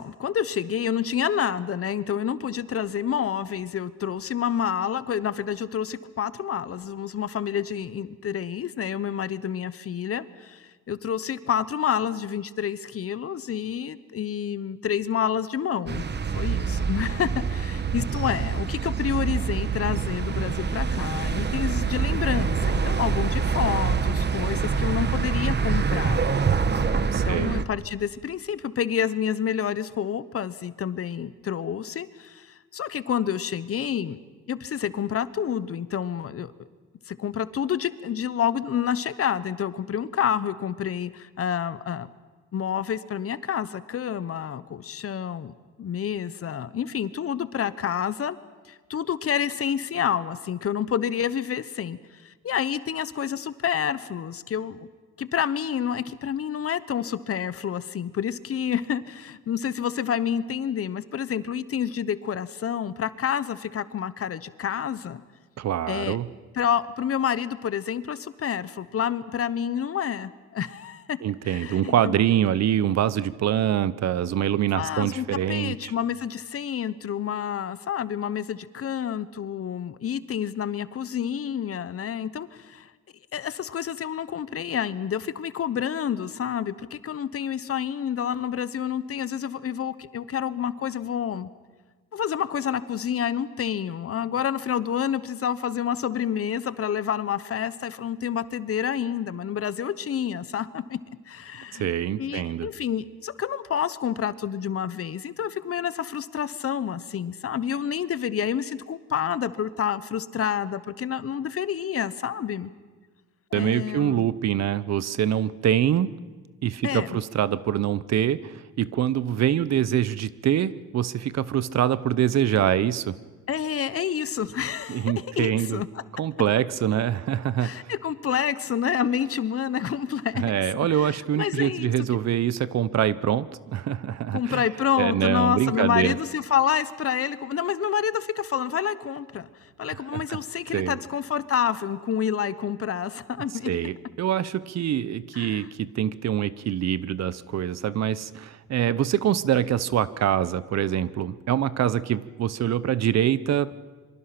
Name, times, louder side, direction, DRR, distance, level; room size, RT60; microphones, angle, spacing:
voice 1, 0.0-16.0 16.3-26.2 27.2-34.2 34.5-36.5 37.1-42.1 42.5-48.4 48.7-52.0 52.2-54.8 55.2-65.2 65.9-66.2 66.5-71.2 71.4-72.2 74.7-82.9 83.3-91.5 92.1-101.0 101.3-101.9 102.2-112.7 113.5-114.3 116.8-117.2 123.5-125.9 127.6-132.2 134.3-139.5 139.8-143.7 145.3-145.7, left 9 dB, 50° left, 15 dB, 1.0 m, -28 dB
sound 1, 15.9-27.6, right 5 dB, 35° right, 1.2 m, -25 dB
voice 2, 27.1-27.6 65.6-66.3 71.2-75.9 101.7-102.7 113.5-116.1 116.6-123.1 124.9-125.8 126.2-127.9 130.4-134.6 135.0-136.1 140.1-140.4 140.7-141.0 143.7-153.7, right 10 dB, 60° right, 17 dB, 0.8 m, -24 dB
26.0 x 24.0 x 6.0 m, 1.3 s
cardioid pair, 90°, 30 cm